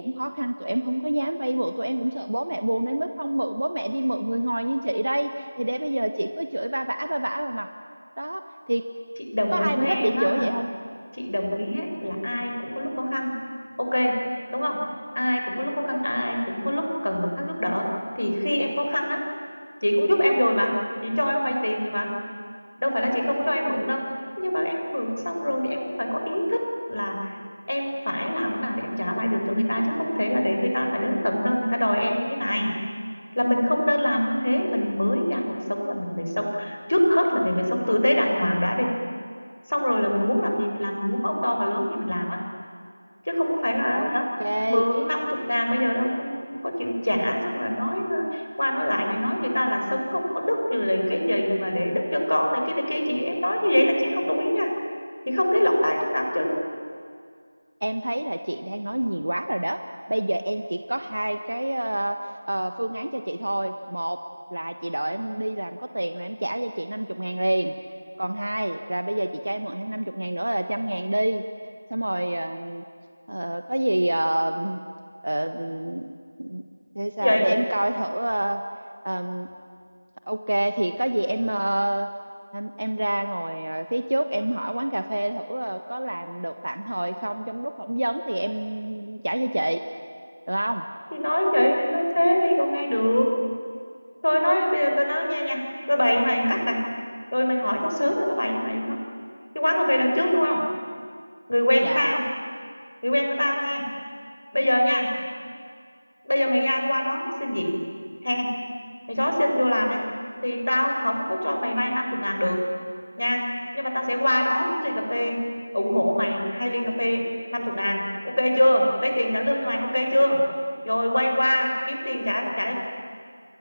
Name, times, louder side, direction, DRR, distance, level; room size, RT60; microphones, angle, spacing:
voice 1, 0.0-7.7 8.2-8.9 9.5-10.7 43.9-44.1 44.4-44.8 57.8-59.8 60.1-64.2 64.5-67.7 68.2-71.4 71.9-72.8 73.3-74.8 75.2-76.6 76.9-78.6 79.0-79.5 80.3-82.1 82.5-89.8 90.5-90.8 101.8-102.1, right 1 dB, 75° right, 8 dB, 1.4 m, -27 dB
voice 2, 9.3-10.5 11.1-13.3 13.8-14.1 14.5-14.8 15.2-17.8 18.2-19.2 19.8-20.7 21.0-22.1 22.8-24.0 24.4-26.6 26.9-27.4 27.7-32.7 33.4-38.9 39.7-42.4 43.3-44.3 44.7-54.7 55.3-56.5 77.2-77.5 91.1-93.3 94.2-96.8 97.3-99.0 99.5-100.6 101.5-102.2 103.0-103.8 104.5-105.1 106.3-107.7 108.2-108.5 109.1-110.0 110.4-112.6 113.2-113.4 113.7-115.4 115.7-120.4 120.9-122.7, equal, 75° left, 2 dB, 6.9 m, -24 dB
30.0 x 24.0 x 7.6 m, 2.1 s
figure-of-eight pair, 175°, 0 cm